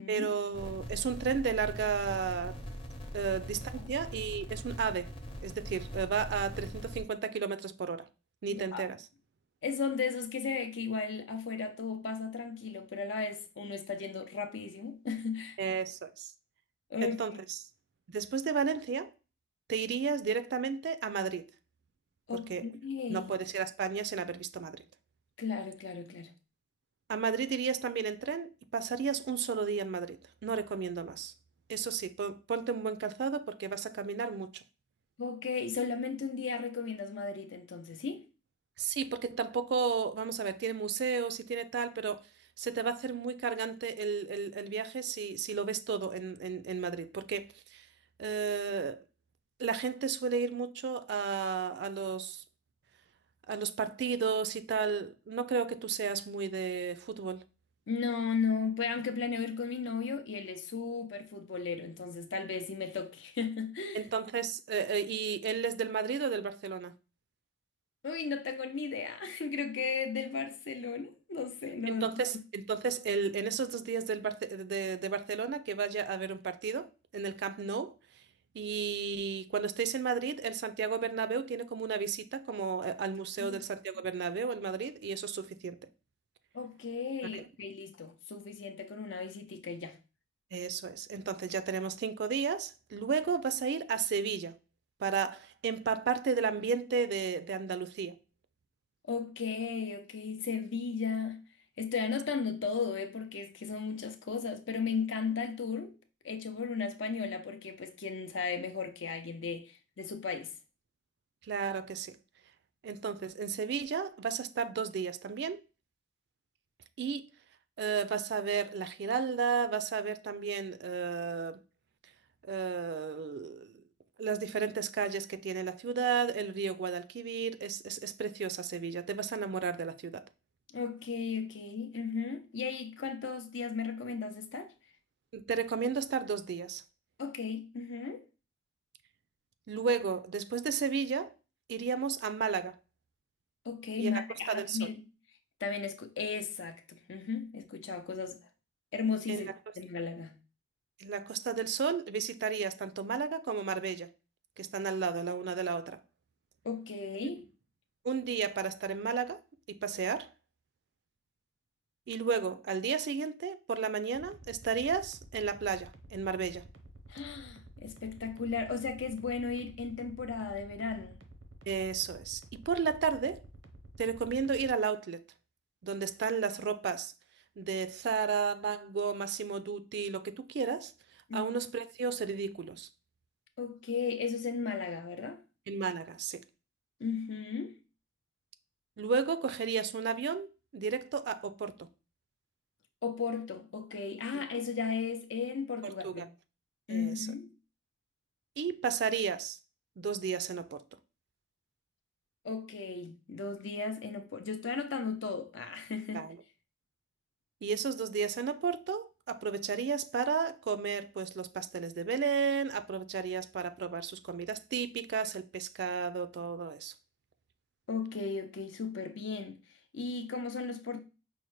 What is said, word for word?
pero es un tren de larga eh, distancia y es un AVE, es decir, eh, va a trescientos cincuenta kilómetros por hora, ni te Ya. enteras. Es son de esos que se ve que igual afuera todo pasa tranquilo, pero a la vez uno está yendo rapidísimo. Eso es. Ok, Entonces, después de Valencia, te irías directamente a Madrid, ok. porque no puedes ir a España sin haber visto Madrid. Claro, claro, claro. A Madrid irías también en tren y pasarías un solo día en Madrid. No recomiendo más. Eso sí, pon- ponte un buen calzado porque vas a caminar mucho. Ok, solamente un día recomiendas Madrid entonces, ¿sí? Sí, porque tampoco, vamos a ver, tiene museos y tiene tal, pero se te va a hacer muy cargante el, el- el viaje si, si lo ves todo en, en- en Madrid, porque eh, la gente suele ir mucho a, a los, a los partidos y tal. No creo que tú seas muy de fútbol. No, no, pues aunque planeo ir con mi novio y él es súper futbolero, entonces tal vez sí me toque. Entonces, eh, eh, ¿y él es del Madrid o del Barcelona? Uy, no tengo ni idea. Creo que del Barcelona, no sé, no. Entonces, entonces el- en esos dos días del Barce- de, de Barcelona, que vaya a ver un partido en el Camp Nou. Y cuando estéis en Madrid, el Santiago Bernabéu tiene como una visita como eh, al Museo del Santiago Bernabéu en Madrid y eso es suficiente. Ok, ok, ¿Vale? listo. Suficiente con una visitica y ya. Eso es. Entonces ya tenemos cinco días. Luego vas a ir a Sevilla para empaparte del ambiente de, de Andalucía. Ok, ok, Sevilla. Estoy anotando todo, ¿eh? Porque es que son muchas cosas, pero me encanta el tour hecho por una española porque pues quién sabe mejor que alguien de, de su país. Claro que sí. Entonces, en Sevilla vas a estar dos días también. Y eh, vas a ver la Giralda, vas a ver también eh, eh, las diferentes calles que tiene la ciudad, el río Guadalquivir. Es, es, es preciosa Sevilla, te vas a enamorar de la ciudad. Ok, ok. Ujú. ¿Y ahí cuántos días me recomiendas estar? Te recomiendo estar dos días. Ok. Ujú. Luego, después de Sevilla, iríamos a Málaga Ok, y a la Málaga. Costa Ah, del Sol. también, también escu- exacto. Ujú. He escuchado cosas En hermosísimas la, de cos- Málaga. en la Costa del Sol visitarías tanto Málaga como Marbella, que están al lado la una de la otra. Ok. Un día para estar en Málaga y pasear. Y luego, al día siguiente, por la mañana, estarías en la playa, en Marbella. ¡Ah! Espectacular. O sea que es bueno ir en temporada de verano. Eso es. Y por la tarde, te recomiendo ir al outlet, donde están las ropas de Zara, Mango, Massimo Dutti, lo que tú quieras, a unos Ujú. precios ridículos. Ok, eso es en Málaga, ¿verdad? En Málaga, sí. Ujú. Luego cogerías un avión directo a Oporto, Oporto, ok. Ah, sí, eso ya es en Portugal. Portugal. Eso. Ujú. Y pasarías dos días en Oporto. Ok, dos días en Oporto. Yo estoy anotando todo. Ah. Vale. Y esos dos días en Oporto aprovecharías para comer pues los pasteles de Belén, aprovecharías para probar sus comidas típicas, el pescado, todo eso. Ok, ok, súper bien. ¿Y cómo son los portugueses?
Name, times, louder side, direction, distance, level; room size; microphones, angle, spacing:
voice 1, 0.1-2.6 3.1-5.1 5.4-8.1 8.4-9.0 15.6-16.3 17.0-17.6 18.1-19.1 19.7-21.5 22.3-22.6 23.1-24.8 27.1-31.3 31.7-34.6 38.8-42.2 42.6-47.9 48.2-49.0 49.6-52.4 53.5-57.4 63.9-66.9 71.9-77.9 78.5-85.8 87.3-87.4 90.5-94.6 95.0-98.2 111.4-112.2 112.8-115.6 117.0-117.3 117.8-121.6 122.4-123.8 124.2-130.2 135.3-136.8 139.7-141.3 141.7-142.8 144.0-144.1 144.5-144.9 149.3-149.5 151.0-154.1 154.6-156.0 157.2-157.3 158.0-159.4 159.8-160.3 162.1-166.6 171.7-173.4 174.0-175.2 175.8-177.1 177.6-180.9 181.3-182.9 185.7-186.4 189.0-190.5 190.7-191.9 196.0-196.3 196.9-197.3 198.6-199.6 200.0-200.8 206.1-206.4 207.6-216.9, right 6 dB, 60° right, 0.3 m, -33 dB
sound 1, 0.5-7.0, equal, 30° left, 0.6 m, -42 dB
voice 2, 8.5-8.9 9.6-15.6 16.9-17.4 22.3-23.3 25.4-26.3 35.2-38.2 57.9-64.0 68.0-72.1 83.4-83.6 86.5-90.0 99.0-101.4 101.8-105.9 106.2-110.5 130.7-134.7 137.2-138.2 143.6-145.0 145.6-148.4 148.9-149.5 149.8-150.4 156.6-157.4 167.1-171.2 181.3-181.5 183.6-185.4 187.0-187.7 193.0-196.3 196.9-197.5 202.4-206.2 217.9-219.6 219.9-221.0, left 5 dB, 80° left, 0.5 m, -35 dB
sound 2, 164.1-174.7, right 1 dB, 90° right, 0.7 m, -52 dB
5.4 x 2.1 x 3.1 m
head